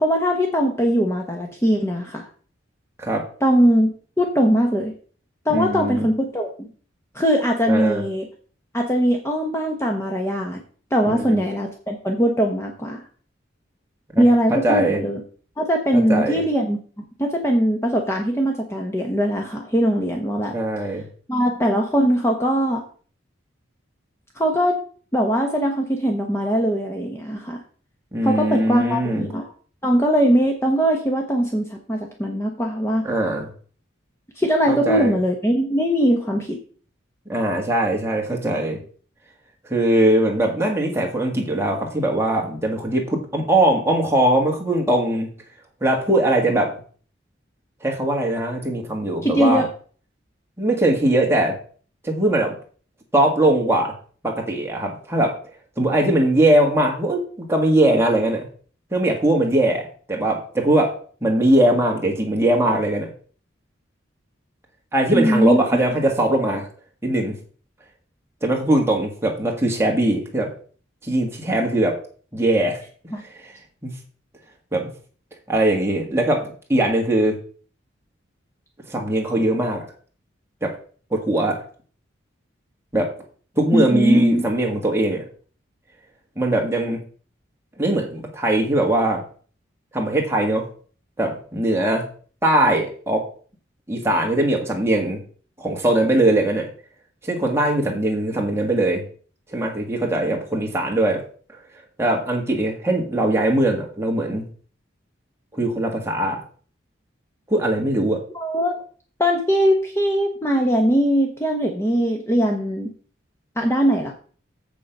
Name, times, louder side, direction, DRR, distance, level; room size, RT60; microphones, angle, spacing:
voice 1, 0.0-2.3 3.4-3.9 4.2-4.9 5.5-6.5 7.1-8.3 8.7-10.6 10.9-13.0 14.2-15.2 15.6-16.8 17.2-20.5 21.3-22.8 24.4-24.8 25.1-27.6 28.2-29.5 29.8-33.0 34.4-36.6 49.2-49.7 65.1-65.6 73.1-73.2 83.7-84.4 108.3-108.8 109.2-112.9 113.6-114.1, equal, 15° left, 2 dB, 1.0 m, -20 dB
voice 2, 5.5-6.1 7.7-8.0 11.1-11.4 14.1-14.2 14.5-15.0 15.9-16.4 20.5-21.0 28.1-29.2 33.0-33.5 34.7-35.2 37.3-38.8 39.7-45.3 45.8-46.7 47.8-49.6 50.6-51.6 52.0-52.5 53.1-53.9 54.2-55.4 55.8-58.5 58.9-59.8 60.1-60.9 61.2-63.1 64.9-66.7 67.0-67.4 68.4-70.5 71.0-72.0 72.3-72.8 73.3-73.5 73.8-73.9 74.7-74.9 75.5-77.4 78.9-79.9 80.6-80.7 81.1-81.6 82.9-83.1 83.6-85.2 86.4-87.0 87.8-89.2 89.9-90.6 91.2-92.1 92.4-93.2 93.9-95.2 95.6-96.7 97.2-99.1 99.5-101.2 102.0-104.5 105.5-106.4 107.5-108.2, right 1 dB, 15° right, 0 dB, 1.9 m, -20 dB
7.6 x 6.9 x 5.3 m, 0.43 s
head